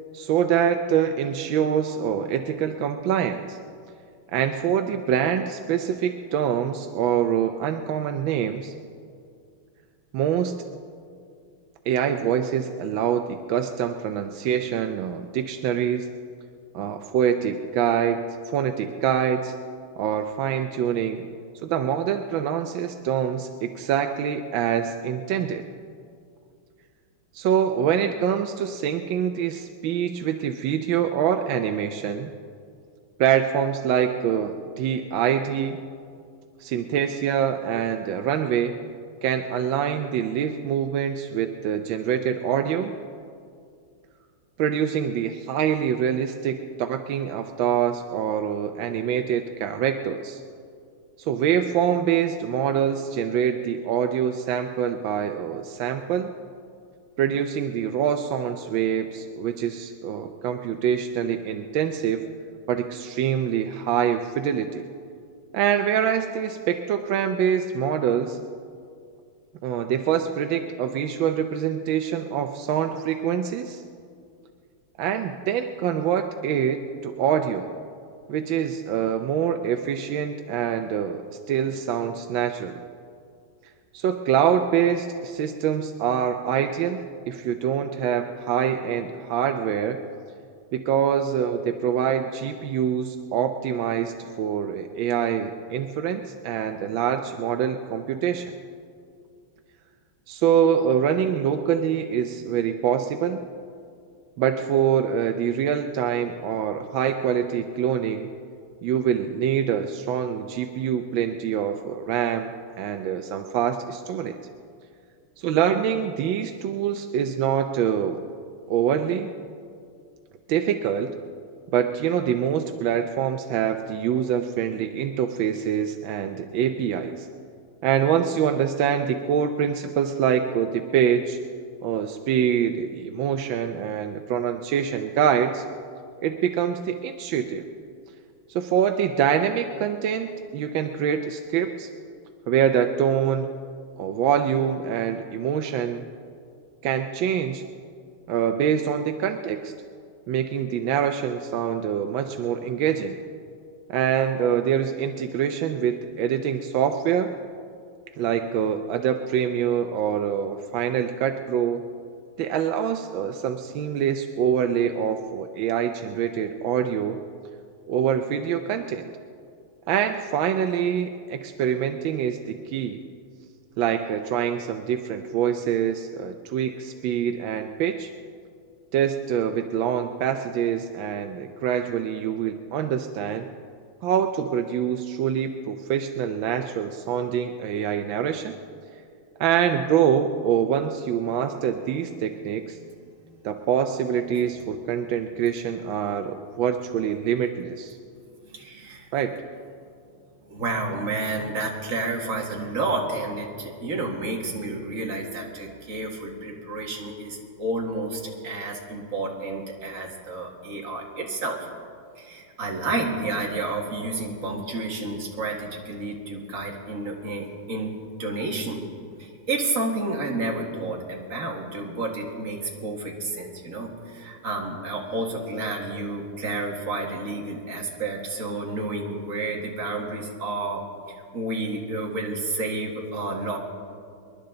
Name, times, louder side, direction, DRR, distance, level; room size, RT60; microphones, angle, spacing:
voice 1, 0.1-3.6 4.3-8.7 10.1-10.5 11.9-16.1 16.7-19.5 20.0-21.2 21.6-25.6 27.3-32.3 33.2-35.8 36.6-38.8 39.2-42.9 44.6-50.4 51.2-56.3 57.2-62.2 62.7-64.8 65.5-68.4 69.6-73.8 75.0-77.7 78.3-81.2 81.5-82.8 83.9-90.0 90.7-98.5 100.3-103.4 104.4-108.3 108.8-112.5 112.8-114.4 115.4-118.2 118.7-119.3 120.5-121.1 121.7-127.3 127.8-131.4 131.8-135.6 136.2-137.7 138.5-141.9 142.5-143.5 144.0-146.0 146.8-147.6 148.3-149.7 150.3-153.2 153.9-157.3 158.2-161.8 162.4-167.2 167.9-169.1 169.9-173.0 173.8-178.1 178.9-183.4 184.0-188.6 189.4-192.8 193.4-198.0 199.1-199.4, right 9 dB, 70° right, 6 dB, 1.3 m, -25 dB
voice 2, 192.8-193.5 194.8-195.1 198.1-199.1 200.5-211.6 212.2-217.9 218.2-218.8 219.2-230.8 231.1-233.6, right 2 dB, 40° right, -1 dB, 2.1 m, -30 dB
26.5 x 11.5 x 3.8 m, 2.3 s
omnidirectional pair, 2.4 m